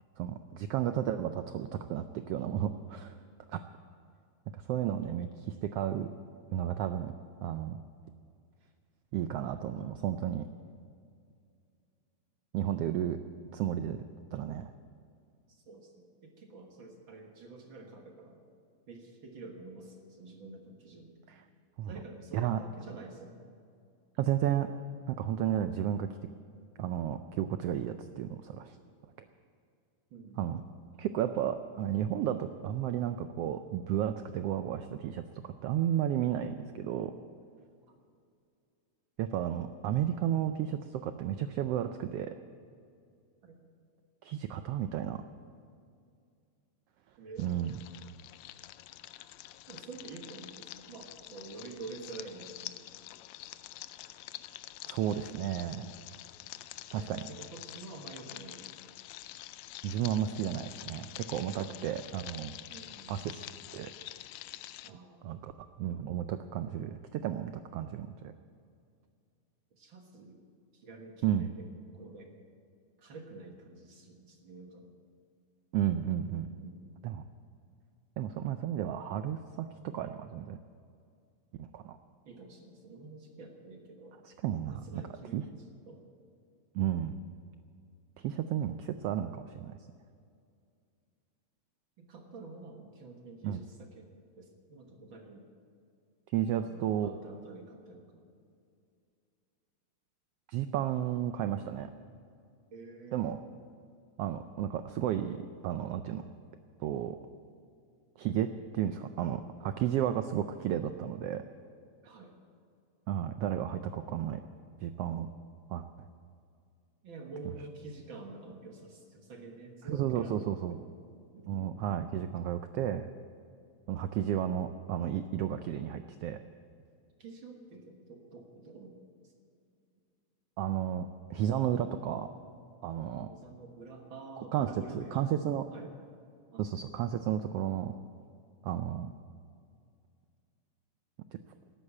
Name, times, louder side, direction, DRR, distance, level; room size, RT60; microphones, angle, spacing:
voice 1, 0.2-3.2 3.5-3.6 4.5-6.1 6.5-7.1 7.4-7.8 9.1-10.5 12.5-13.2 13.5-14.0 14.3-14.7 21.3-21.4 21.8-21.9 22.3-22.6 24.2-24.7 25.1-26.1 26.8-28.8 30.4-30.6 31.0-37.1 39.2-42.4 44.2-45.2 47.4-47.7 54.8-55.9 56.9-57.2 59.8-62.5 63.1-63.4 63.7-63.9 65.2-65.5 65.8-68.1 71.2-71.5 75.7-76.5 77.0-77.2 78.2-80.6 81.6-82.0 84.2-85.0 85.3-85.4 86.7-87.1 88.2-89.8 93.4-93.6 96.3-97.1 100.5-101.9 103.1-103.4 104.2-106.2 106.8-107.2 108.2-111.4 113.1-114.4 114.8-115.3 115.7-115.8 119.8-120.8 121.5-123.1 123.9-126.4 130.6-132.3 132.8-133.3 134.4-135.7 136.6-138.0 138.6-139.1 141.3-141.4, right 10 dB, 85° right, 9 dB, 1.3 m, -33 dB
voice 2, 15.5-18.4 18.9-21.3 21.9-23.4 30.1-30.5 43.4-43.6 47.2-47.6 49.7-53.1 56.9-58.8 61.5-62.1 62.7-63.3 64.8-65.4 69.7-70.4 70.7-71.7 71.9-72.3 73.0-74.9 76.5-76.9 82.2-84.2 84.7-85.6 85.9-86.1 92.0-94.1 94.4-95.5 96.5-98.3 102.7-103.3 112.0-112.3 117.0-120.8 121.3-122.1 127.2-129.3 133.3-135.2 135.7-135.9 136.5-136.9, right 3 dB, 50° right, 2 dB, 1.8 m, -48 dB
Sizzling Water, 47.4-64.9, left 15 dB, 80° left, 1.7 m, -47 dB
13.5 x 11.5 x 8.5 m, 2.4 s
omnidirectional pair, 3.3 m